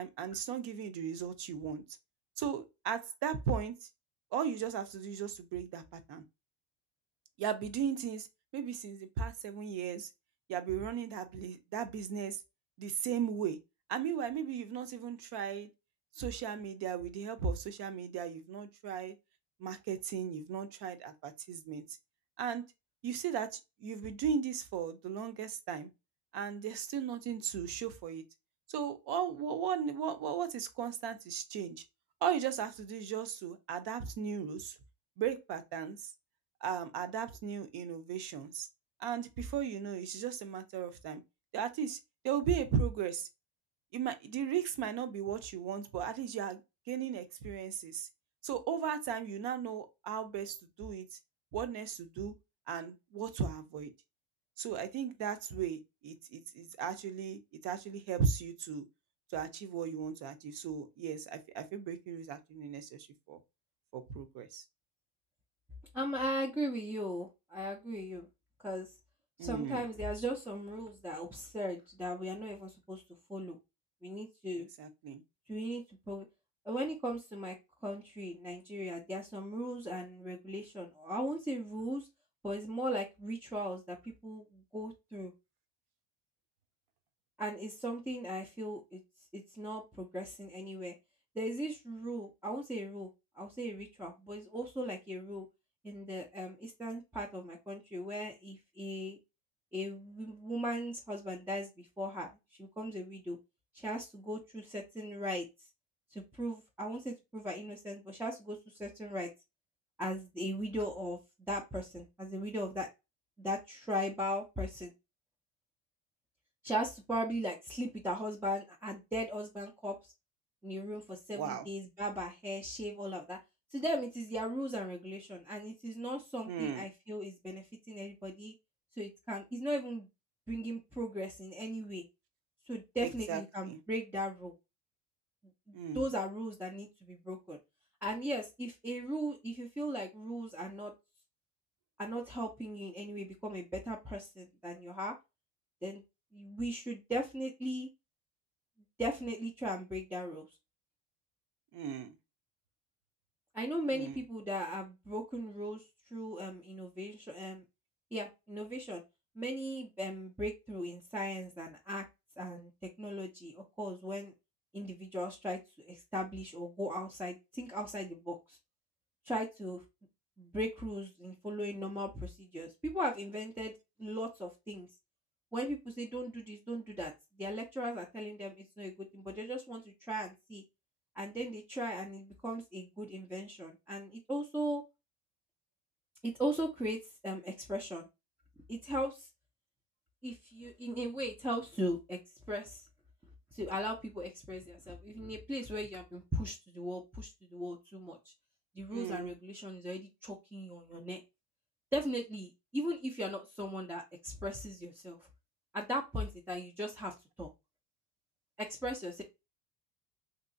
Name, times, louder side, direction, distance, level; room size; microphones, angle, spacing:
voice 1, 0.0-1.8 2.4-3.7 4.3-6.2 7.4-8.3 8.5-10.1 10.5-12.4 12.8-13.6 13.9-15.7 16.2-19.1 19.6-21.8 22.4-22.6 23.0-25.9 26.3-28.2 28.7-31.8 32.2-34.7 35.2-36.0 36.6-38.7 39.0-41.2 41.5-42.0 42.2-43.3 43.9-46.6 46.9-48.1 48.4-51.1 51.5-52.3 52.7-53.9 54.6-58.8 59.3-63.0 63.3-63.4 63.9-64.6 69.4-69.8 74.8-75.2 121.3-121.6 126.5-126.9 133.3-133.4 133.7-133.8 135.7-136.1 151.7-152.1 153.9-154.2 198.9-199.4, right 7 dB, 55° right, 0.7 m, -36 dB
voice 2, 65.9-68.3 68.6-68.9 69.4-73.0 73.3-73.6 74.0-74.7 75.5-76.3 76.7-77.6 77.8-82.1 82.4-85.3 87.4-89.0 89.3-90.9 91.4-93.1 93.4-95.5 95.8-99.2 99.7-102.3 102.6-103.4 103.7-105.5 106.1-109.3 110.0-111.2 111.5-112.9 113.4-114.9 116.6-120.1 120.6-123.4 123.7-128.5 129.0-130.1 130.5-132.0 132.7-134.5 135.7-137.6 138.0-140.9 142.0-145.1 145.8-146.0 146.3-147.9 149.0-150.5 153.5-157.6 158.1-159.0 159.4-162.0 162.4-162.7 163.0-164.3 164.7-168.6 169.2-169.8 170.4-173.7 174.0-174.9 175.5-177.1 177.4-180.6 181.2-184.8 186.2-188.1 188.7-189.3 190.2-192.2 192.5-192.8 193.5-198.3 198.7-201.2 201.9-205.2 205.7-207.5 208.6-209.2, equal, 5° right, 0.4 m, -38 dB
2.9 x 2.8 x 2.5 m
supercardioid pair, 100°, 49 cm